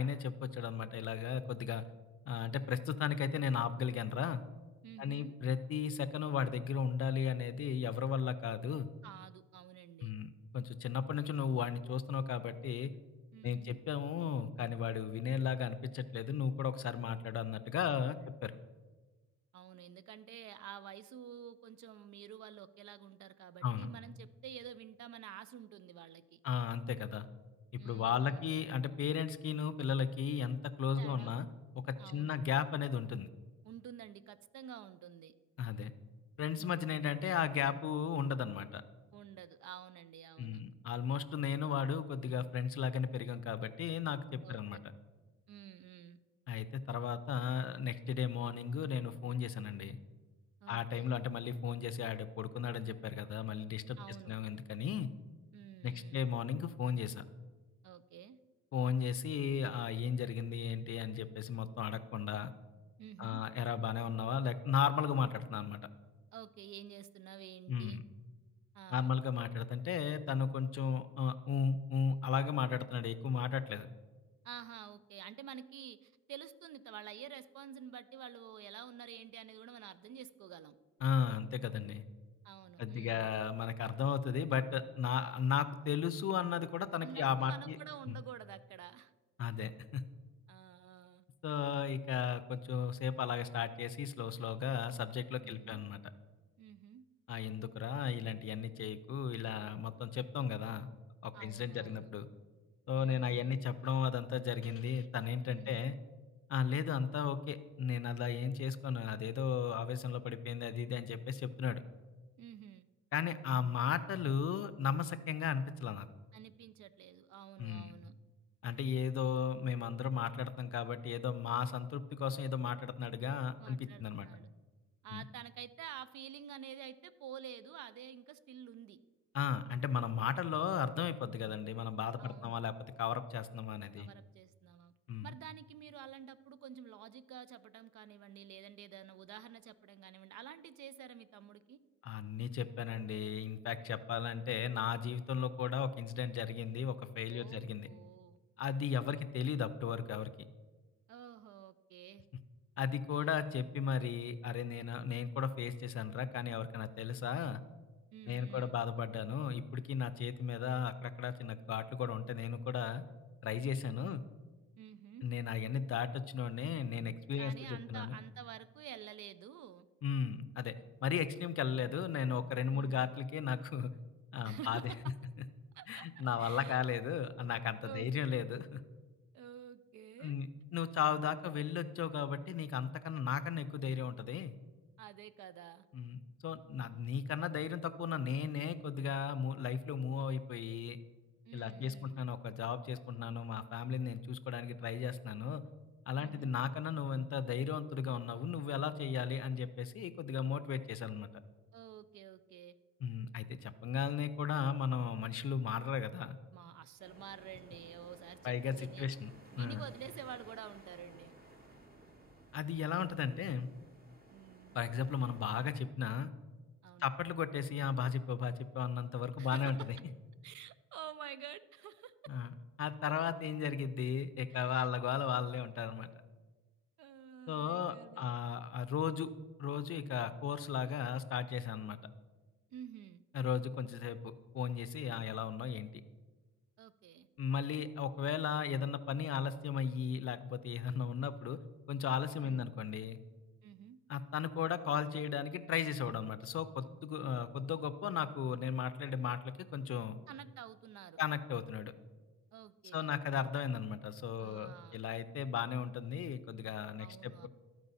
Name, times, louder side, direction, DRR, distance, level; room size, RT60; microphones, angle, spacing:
voice 1, 0.0-1.9 2.3-4.4 5.0-8.9 10.0-12.9 13.4-18.6 23.6-23.9 26.4-27.3 27.8-31.5 31.9-33.3 35.6-35.9 36.4-38.8 40.4-44.8 46.5-50.0 50.7-54.0 54.3-55.1 55.8-57.2 58.7-62.5 63.2-65.8 67.7-68.0 68.9-73.9 81.0-82.0 82.8-87.8 88.1-88.2 89.4-90.0 91.4-96.0 97.3-100.9 101.2-102.3 102.9-105.9 106.5-111.8 113.1-116.1 117.6-117.9 118.6-124.3 125.1-125.2 129.3-134.1 135.1-135.3 142.0-147.9 148.6-150.3 152.8-157.6 158.3-163.0 163.4-164.2 165.2-168.2 170.0-170.7 171.0-173.9 174.3-174.9 175.9-178.8 180.2-180.5 180.7-184.5 185.9-191.0 191.5-195.6 196.1-201.3 203.0-206.4 208.4-209.3 209.6-209.8 212.5-213.7 214.7-216.3 217.0-220.0 222.3-226.1 227.5-229.3 229.6-232.0 233.3-235.9 237.4-241.6 241.9-243.2 244.1-250.2 251.2-251.9 252.9-257.5, left 8 dB, 50° left, 14 dB, 0.5 m, -36 dB
voice 2, 4.8-5.4 9.0-10.2 13.3-13.8 17.8-18.0 19.5-26.4 27.8-28.6 31.0-31.3 32.0-32.4 33.6-35.3 36.6-37.0 39.1-40.6 44.4-44.8 45.5-46.2 50.6-51.1 54.0-54.4 55.5-56.3 57.8-58.4 63.0-63.4 66.3-68.0 68.7-69.1 74.4-80.8 82.4-83.3 87.0-89.1 90.5-91.2 95.4-95.8 96.6-97.0 101.3-102.1 102.9-103.6 105.5-105.9 112.4-112.9 116.3-118.2 123.6-124.5 125.0-129.0 132.2-132.6 134.0-134.9 135.2-141.8 145.3-145.4 147.3-148.4 149.0-149.2 151.1-152.2 158.1-158.8 164.0-164.2 164.8-165.3 167.4-169.9 172.7-173.1 174.4-175.0 175.7-176.8 177.8-178.1 179.3-180.4 185.0-185.9 191.5-192.2 196.1-196.6 201.7-202.8 206.5-209.1 209.5-211.3 214.3-214.8 216.8-217.1 219.4-219.9 220.4-222.1 224.5-224.9 227.0-228.4 232.7-233.2 236.8-237.3 242.4-242.7 243.6-244.0 250.3-251.2 252.5-253.1 254.4-255.0 257.0-257.5, right 10 dB, 70° right, 16 dB, 0.5 m, -50 dB
sound 1, 207.0-215.7, right 1 dB, 30° right, 1.6 m, -59 dB
13.0 x 4.6 x 4.1 m, 1.3 s
cardioid pair, 90°, 30 cm